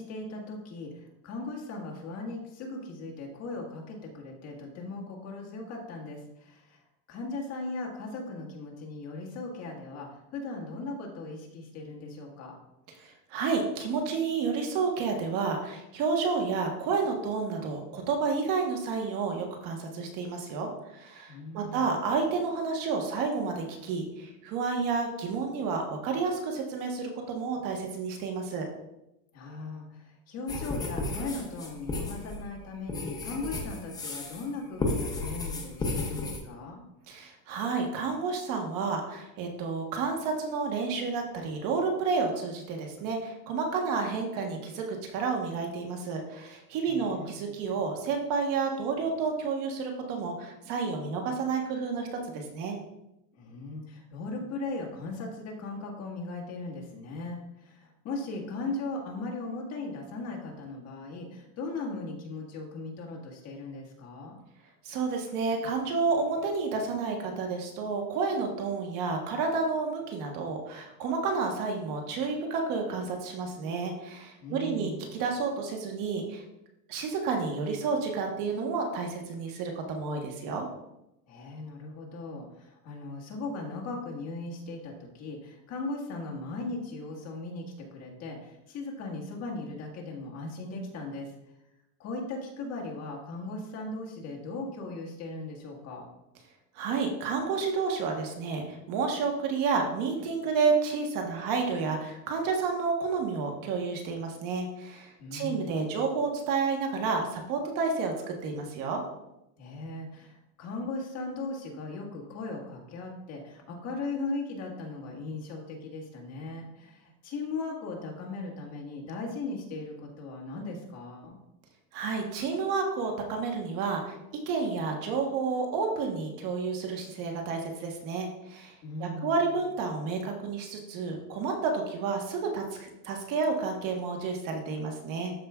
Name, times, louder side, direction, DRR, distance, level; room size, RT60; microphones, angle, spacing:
voice 1, 0.0-6.8 7.1-12.5 21.3-22.0 29.3-36.8 46.8-47.6 53.3-64.4 74.4-75.1 81.3-91.3 92.0-96.0 105.2-105.9 109.6-121.4 128.8-129.5, left 3 dB, 30° left, -1 dB, 1.6 m, -38 dB
voice 2, 13.0-28.7 37.1-52.8 64.8-76.4 76.9-80.7 96.7-109.0 121.9-124.2 124.5-128.7 129.0-135.3, right 4 dB, 40° right, 2 dB, 1.1 m, -30 dB
sound 1, 30.5-34.5 34.8-36.4, left 2 dB, 10° left, 0.5 m, -33 dB
13.0 x 5.0 x 2.3 m, 0.89 s
supercardioid pair, 155°, 49 cm